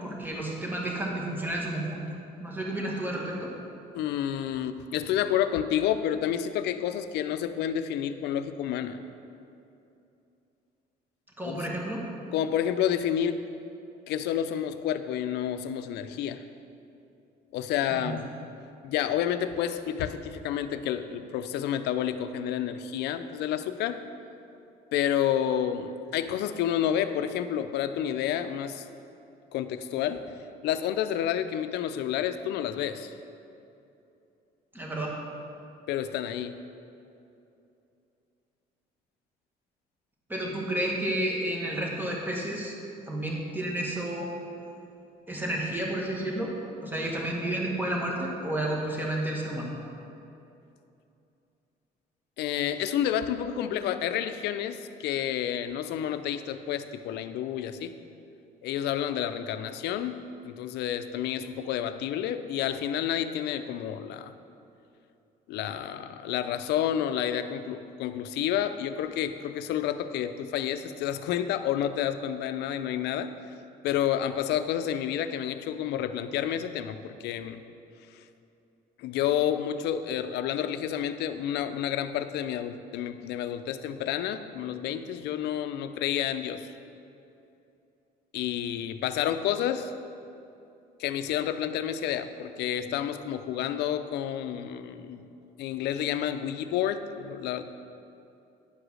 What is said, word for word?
porque los sistemas dejan de funcionar en su conjunto. No sé qué opinas tú al respecto. Mm, estoy de acuerdo contigo, pero también siento que hay cosas que no se pueden definir con lógica humana. Como por ejemplo, Como por ejemplo definir que solo somos cuerpo y no somos energía. O mm, sea, ya, obviamente puedes explicar científicamente que el, el proceso metabólico genera energía desde el azúcar, pero hay cosas que uno no ve. Por ejemplo, para darte una idea más contextual, las ondas de radio que emiten los celulares, tú no las ves, es verdad. pero están ahí. Pero ¿tú crees que en el resto de especies también tienen eso, esa energía, por así decirlo? O sea, ellos también viven después de la muerte o es algo exclusivamente del ser humano. Eh, es un debate un poco complejo. Hay religiones que no son monoteístas, pues, tipo la hindú y así. Ellos hablan de la reencarnación, entonces también es un poco debatible y al final nadie tiene como la, la, la razón o la idea conclu- conclusiva. Y yo creo que, creo que solo el rato que tú falleces te das cuenta o no te das cuenta de nada y no hay nada. Pero han pasado cosas en mi vida que me han hecho como replantearme ese tema, porque yo mucho, eh, hablando religiosamente, una, una gran parte de mi, adu- de mi, de mi adultez temprana, como los veinte, yo no, no creía en Dios. Y pasaron cosas que me hicieron replantearme esa idea, porque estábamos como jugando con, en inglés le llaman Ouija board, la,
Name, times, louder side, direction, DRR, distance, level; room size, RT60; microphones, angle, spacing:
voice 1, 0.0-2.0 2.4-3.5 11.4-12.0 17.9-18.1 34.7-35.2 40.3-42.7 43.1-44.3 45.3-46.5 46.8-49.7, right 1 dB, 10° right, -2 dB, 1.7 m, -31 dB
voice 2, 3.9-9.0 11.4-11.7 12.3-13.4 14.1-16.4 17.5-18.3 18.8-24.0 24.9-28.8 29.5-30.2 30.6-33.1 35.9-36.6 52.4-57.9 58.6-64.3 65.5-73.3 73.8-77.6 78.1-78.2 79.0-86.7 88.3-89.9 91.0-95.2 95.6-97.6, left 10 dB, 80° left, 10 dB, 0.5 m, -30 dB
10.5 x 5.0 x 6.2 m, 2.7 s
cardioid pair, 110°, 17 cm